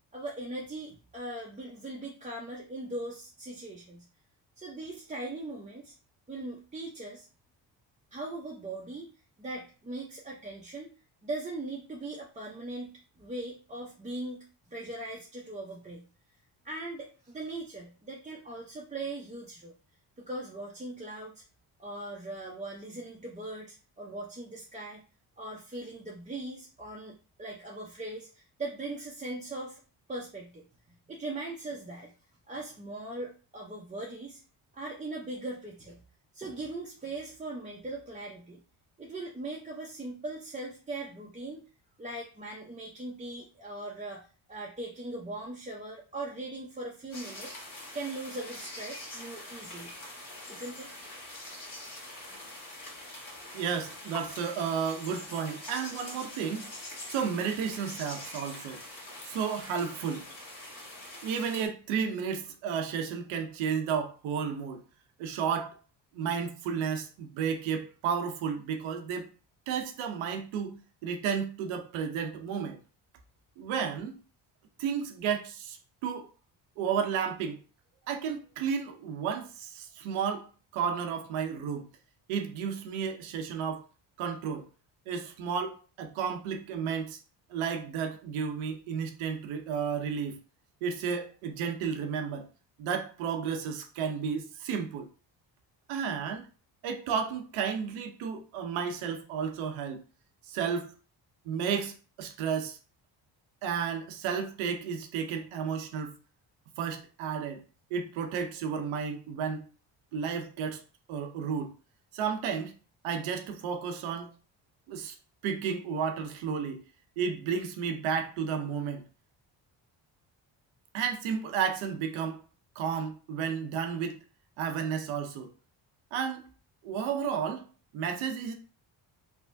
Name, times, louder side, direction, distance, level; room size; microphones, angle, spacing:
voice 1, 0.1-4.0 4.6-5.9 6.3-7.3 8.1-9.1 9.4-10.9 11.2-16.0 16.6-19.7 20.2-21.4 21.8-25.0 25.4-29.8 30.1-30.6 31.1-32.1 32.5-34.4 34.7-36.0 36.3-38.6 39.0-41.7 42.0-47.6 47.9-49.9 50.5-50.9, right 2 dB, 15° right, 0.5 m, -40 dB
sound 1, 47.1-61.7, left 1 dB, 45° left, 1.4 m, -44 dB
voice 2, 53.5-56.7 57.1-58.8 59.2-60.2 61.2-64.8 65.2-65.8 66.1-69.3 69.7-72.8 73.6-74.1 74.8-75.8 76.0-76.3 76.8-77.6 78.1-80.5 80.7-81.9 82.3-83.8 84.2-84.7 85.1-87.2 87.5-90.4 90.8-92.5 92.8-95.1 95.9-96.4 96.8-100.0 100.5-100.9 101.5-102.8 103.6-106.2 106.8-107.6 107.9-109.7 110.1-110.8 111.1-111.7 112.1-112.7 113.0-114.3 114.9-115.1 115.4-116.8 117.2-119.0 120.9-122.4 122.8-124.2 124.6-125.5 126.1-126.4 126.8-127.6 127.9-128.5, right 7 dB, 90° right, 0.6 m, -32 dB
3.3 x 2.0 x 2.6 m
supercardioid pair, 65°, 47 cm